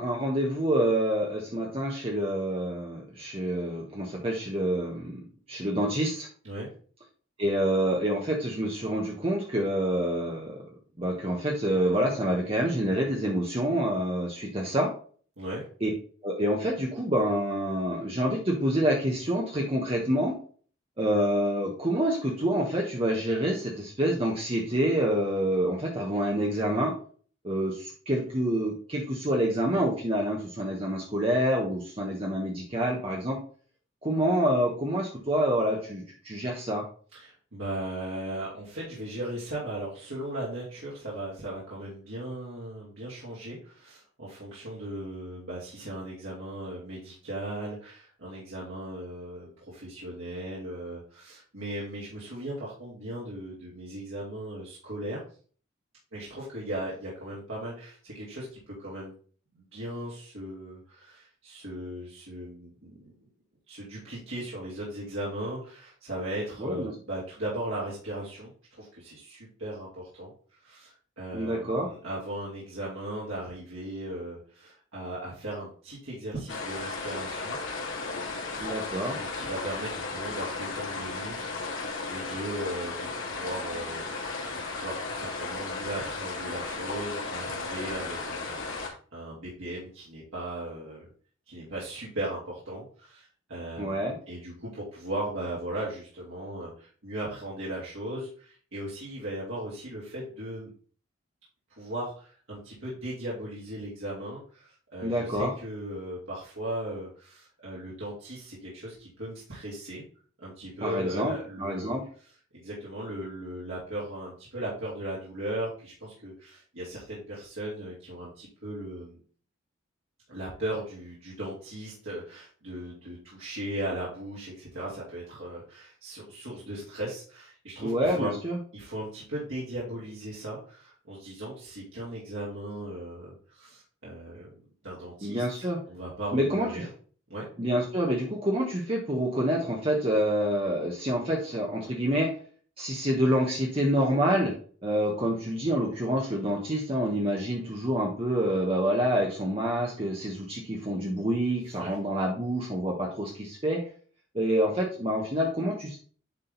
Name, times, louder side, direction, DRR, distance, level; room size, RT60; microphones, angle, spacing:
voice 1, 0.0-5.2 5.5-6.3 7.4-10.6 11.0-14.9 15.8-15.9 16.2-20.3 21.0-26.9 27.4-33.4 34.0-36.8 66.6-66.9 71.3-71.9 78.6-79.2 93.8-94.1 105.0-105.5 110.8-112.0 127.8-128.6 135.2-135.8 136.3-136.8 137.6-142.3 142.8-144.5 144.8-153.8 154.3-156.0, equal, 30° right, -2 dB, 1.2 m, -27 dB
voice 2, 15.4-15.7 37.1-55.2 56.1-59.1 59.5-63.3 63.7-77.6 79.0-91.0 91.5-100.7 101.7-110.0 110.4-112.0 112.5-119.2 120.3-128.3 128.7-134.5 134.8-136.9 137.3-137.5 151.8-152.0, right 1 dB, 90° right, -7 dB, 3.0 m, -37 dB
sound 1, 76.5-88.9, left 3 dB, 85° left, 2.7 m, -35 dB
10.0 x 3.8 x 4.0 m, 0.43 s
head